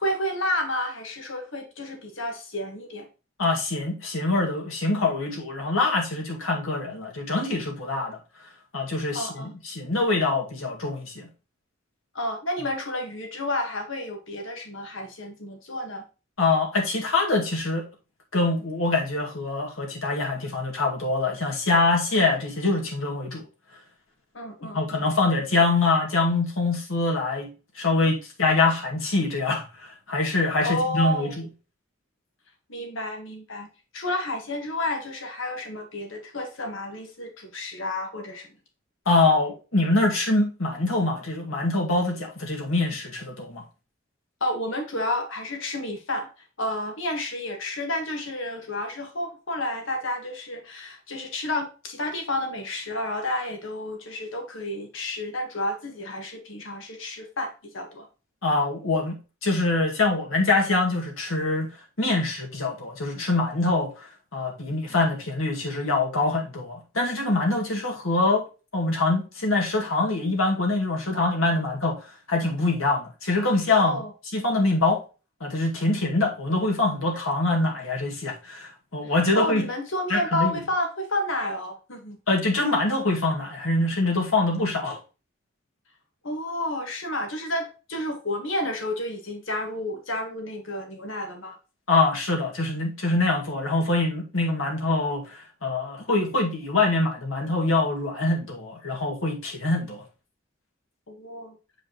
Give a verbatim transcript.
会会辣吗？还是说会就是比较咸一点？啊，咸咸味儿的咸口为主，然后辣其实就看个人了，就整体是不辣的，啊，就是咸咸的味道比较重一些。嗯，那你们除了鱼之外，还会有别的什么海鲜怎么做呢？啊，哎，其他的其实跟我感觉和和其他沿海地方就差不多了，像虾、蟹这些就是清蒸为主，嗯嗯。然后可能放点姜啊、姜、葱丝来稍微压压寒气，这样还是还是清蒸为哦，主。明白明白。除了海鲜之外，就是还有什么别的特色吗？类似主食啊，或者什么的？哦，你们那儿吃馒头吗？这种馒头、包子、饺子这种面食吃的多吗？呃，我们主要还是吃米饭，呃，面食也吃，但就是主要是后后来大家就是就是吃到其他地方的美食了，然后大家也都就是都可以吃，但主要自己还是平常是吃饭比较多。啊，我们就是像我们家乡就是吃面食比较多，就是吃馒头，呃，比米饭的频率其实要高很多。但是这个馒头其实和我们常现在食堂里一般国内这种食堂里卖的馒头还挺不一样的，其实更像哦，西方的面包啊，它是甜甜的，我们都会放很多糖啊、奶呀、这些，我我觉得哦，你会们做面包会放会放奶哦。呃，就蒸馒头会放奶，甚至甚至都放的不少。哦，是吗？就是在就是和面的时候就已经加入加入那个牛奶了吗？啊，是的，就是那就是那样做，然后所以那个馒头，呃，会会比外面买的馒头要软很多，然后会甜很多。哦，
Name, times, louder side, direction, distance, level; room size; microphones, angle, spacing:
voice 1, 0.0-3.1 9.1-9.5 12.1-16.0 24.3-25.0 30.6-31.4 32.7-33.7 33.9-38.5 44.4-46.3 46.6-58.0 73.8-74.1 79.0-82.2 86.2-91.6 101.1-101.5, left 1 dB, 70° left, 1.6 m, -30 dB
voice 2, 3.4-8.2 8.7-11.3 16.4-17.9 18.3-23.4 24.6-27.5 27.8-31.4 39.1-43.6 58.4-59.2 59.4-61.7 62.0-68.4 68.7-72.0 72.3-74.0 74.3-75.0 75.4-79.6 80.1-80.6 82.3-85.0 91.9-100.0, left 2 dB, 85° left, 2.2 m, -24 dB
7.6 x 5.1 x 3.1 m
head